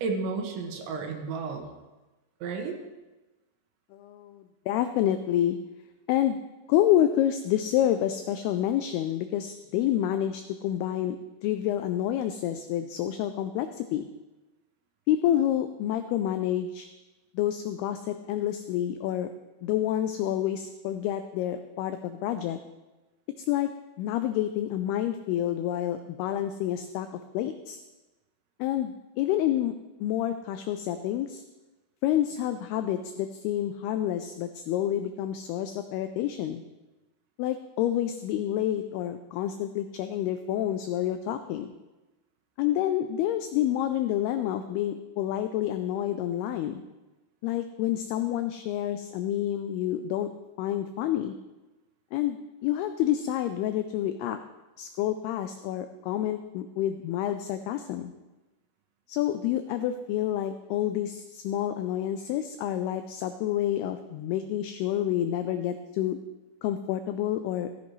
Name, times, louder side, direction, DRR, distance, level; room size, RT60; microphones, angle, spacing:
voice 1, 0.0-1.7 2.4-2.8, right 4 dB, 85° right, 2 dB, 3.7 m, -32 dB
voice 2, 3.9-5.6 6.1-6.4 6.7-11.2 11.4-14.0 15.1-16.9 17.3-19.3 19.6-22.6 23.4-23.7 24.0-27.1 27.3-27.8 28.6-29.7 30.0-31.4 32.0-36.6 37.4-41.7 42.6-46.8 47.4-50.3 50.6-51.4 52.1-52.4 52.6-54.4 54.8-58.1 59.1-66.2 66.6-67.7, left 11 dB, 85° left, 9 dB, 2.2 m, -28 dB
14.5 x 13.5 x 3.2 m, 1.1 s
omnidirectional pair, 5.1 m